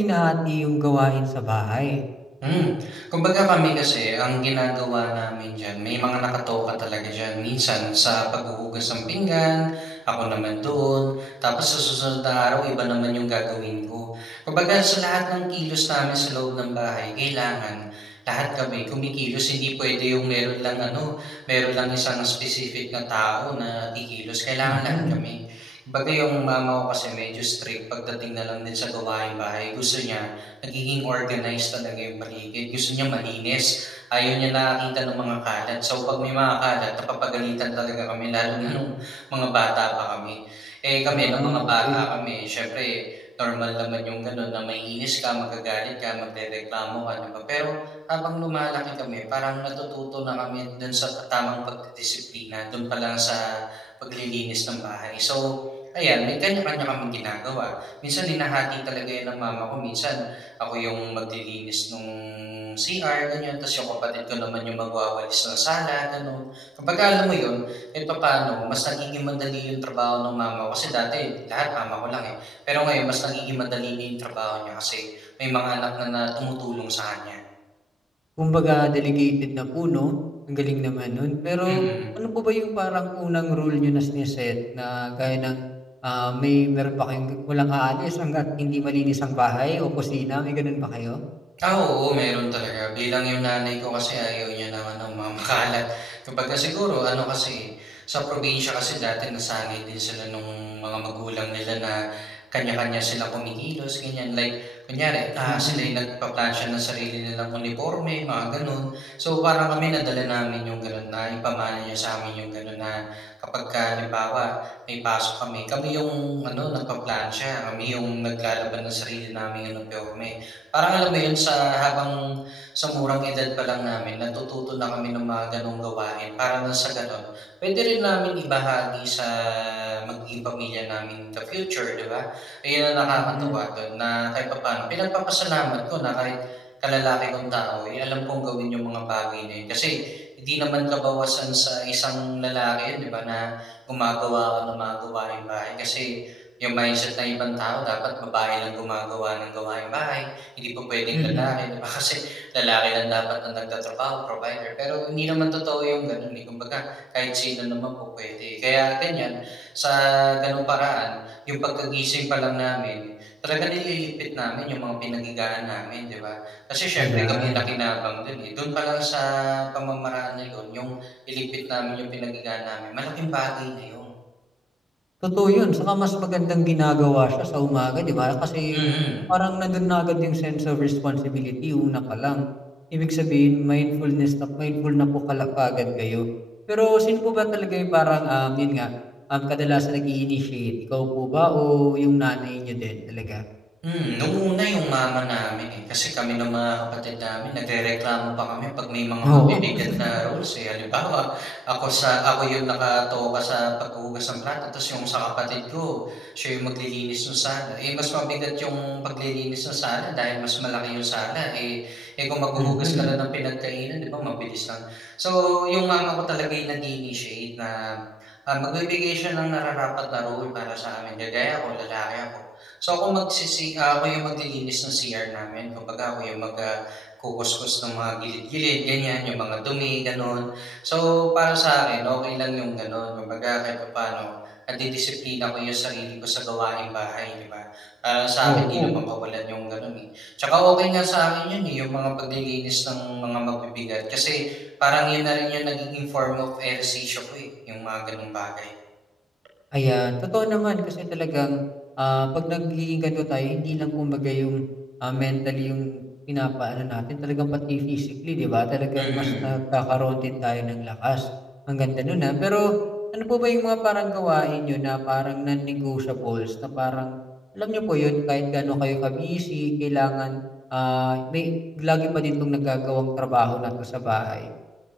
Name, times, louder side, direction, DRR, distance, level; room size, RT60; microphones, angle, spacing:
voice 1, 0.0-2.0 24.6-25.1 41.1-42.0 78.4-80.1 80.5-81.8 82.2-85.6 86.0-91.2 105.4-105.9 133.1-133.5 151.1-151.5 167.0-167.6 175.2-178.8 179.3-182.4 182.9-186.3 186.7-188.9 189.3-193.4 199.2-199.8 212.6-213.1 238.4-238.9 249.7-251.6 252.0-254.6 255.0-256.0 256.3-261.3 261.7-262.7 263.1-267.2 267.5-270.4 270.7-271.5 271.8-274.5, equal, 10° left, 3 dB, 6.4 m, -23 dB
voice 2, 2.4-36.9 37.2-51.6 52.0-55.5 55.9-77.4 81.6-82.1 91.6-157.9 158.2-164.1 164.3-174.1 178.7-179.3 193.8-199.7 200.0-248.7 259.0-259.6, right 3 dB, 75° right, 3 dB, 6.4 m, -26 dB
23.0 x 13.5 x 9.2 m, 1.2 s
supercardioid pair, 45°, 0 cm